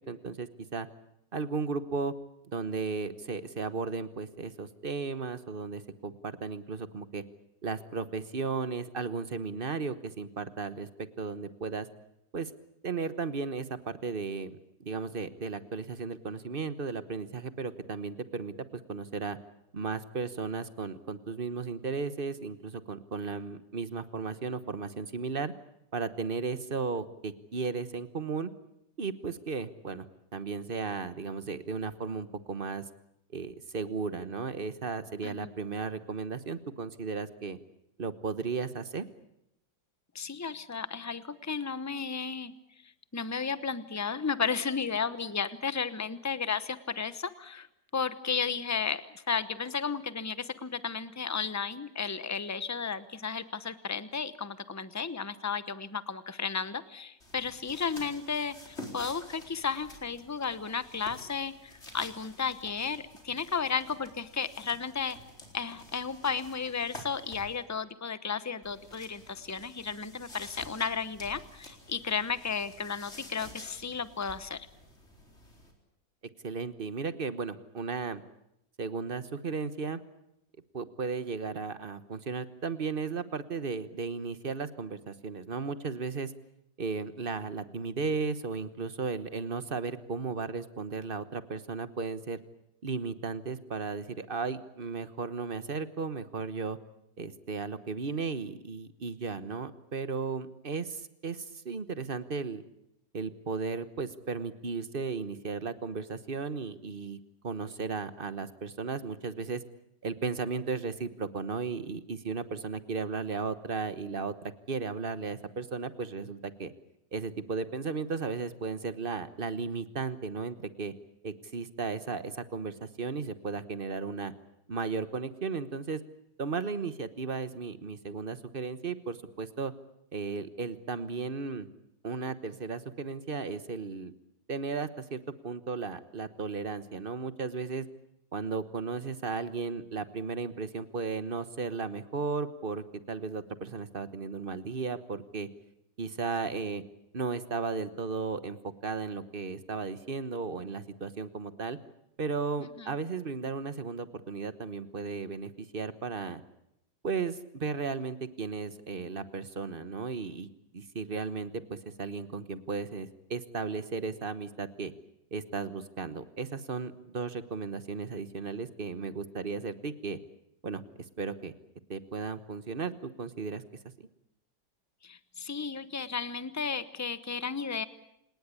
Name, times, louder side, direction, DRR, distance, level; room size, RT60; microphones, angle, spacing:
voice 1, 0.1-0.9 1.3-2.1 2.5-7.2 7.6-10.9 11.2-11.9 12.3-12.5 12.8-19.4 19.7-25.5 25.9-28.5 29.0-30.1 30.3-32.8 33.3-37.6 38.0-39.1 76.4-78.2 78.8-80.0 80.7-86.3 86.8-92.4 92.8-96.8 97.2-102.6 103.1-109.6 110.0-116.7 117.1-120.9 121.2-124.3 124.7-126.0 126.4-129.7 130.1-131.7 132.0-134.1 134.5-137.9 138.3-145.5 146.0-146.8 147.1-151.8 152.2-156.4 157.0-160.5 160.7-164.9 165.3-170.2 170.6-170.8 171.2-171.5 171.9-173.6, right 4 dB, 35° right, 13 dB, 1.2 m, -35 dB
voice 2, 35.2-35.5 40.1-42.5 43.1-47.7 47.9-49.0 49.3-65.2 65.5-74.7 152.8-152.9 175.0-177.8, left 5 dB, 15° left, 14 dB, 0.7 m, -33 dB
sound 1, 57.2-67.6 68.6-75.7, left 1 dB, 35° left, 4.8 m, -50 dB
28.0 x 19.0 x 8.5 m, 0.81 s
omnidirectional pair, 1.9 m